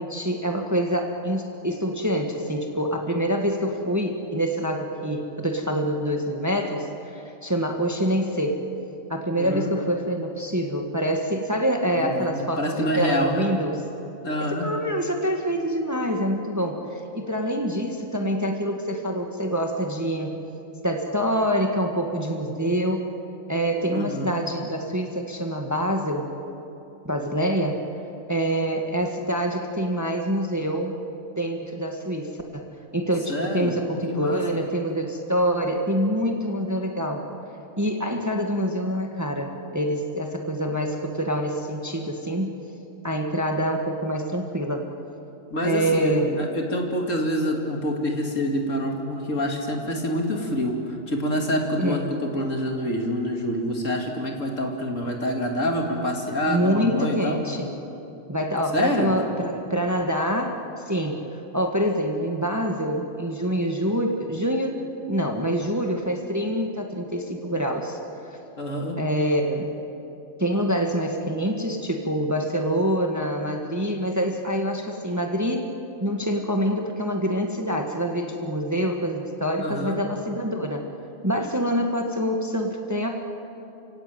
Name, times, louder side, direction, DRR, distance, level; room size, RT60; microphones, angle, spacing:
voice 1, 0.0-8.6 9.1-13.8 14.4-20.4 20.8-23.0 23.5-26.3 27.0-27.8 28.3-30.9 31.4-32.7 32.9-37.2 37.8-42.6 43.0-44.9 45.6-46.4 51.8-52.0 56.5-57.7 58.3-60.6 60.9-61.2 61.5-64.8 65.1-68.0 68.3-68.4 69.0-69.7 70.4-75.7 76.0-80.9 81.2-83.1, equal, 15° right, 2 dB, 1.6 m, -26 dB
voice 2, 9.4-9.7 11.9-13.5 14.2-14.7 23.9-24.3 33.3-33.8 34.1-34.4 45.5-57.4 58.7-59.1 68.6-69.0 79.6-80.0, equal, 70° left, 1 dB, 2.8 m, -27 dB
29.5 x 16.5 x 9.2 m, 2.8 s
omnidirectional pair, 1.4 m